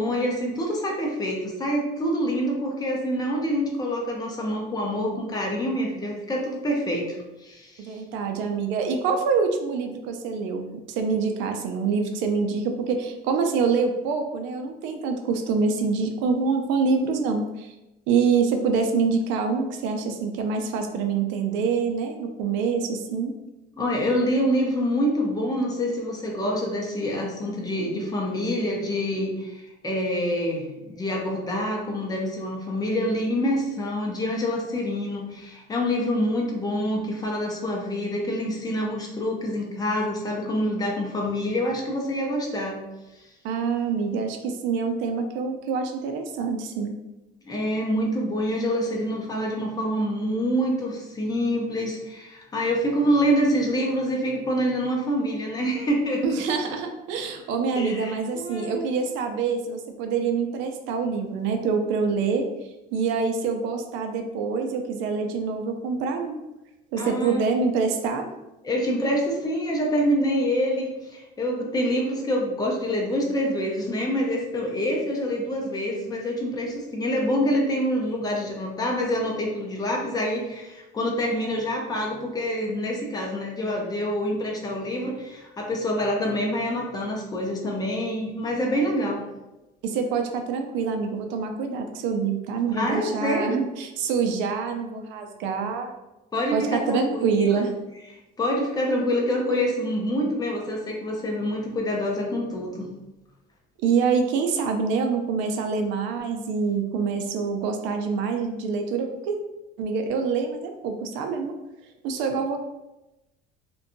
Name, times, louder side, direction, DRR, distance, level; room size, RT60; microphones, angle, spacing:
voice 1, 0.0-7.9 23.8-42.8 47.4-56.2 57.7-58.9 67.0-67.6 68.6-89.2 92.7-93.5 96.3-97.6 98.4-102.9, equal, 20° left, -1 dB, 0.5 m, -26 dB
voice 2, 7.8-17.7 18.1-23.3 43.4-47.0 56.2-62.5 62.9-66.4 66.9-68.3 89.8-95.9 96.5-97.7 103.8-109.4 109.8-111.5 112.0-112.6, right 5 dB, 80° right, 4 dB, 0.4 m, -26 dB
2.7 x 2.2 x 2.5 m, 0.99 s
cardioid pair, 135°, 19 cm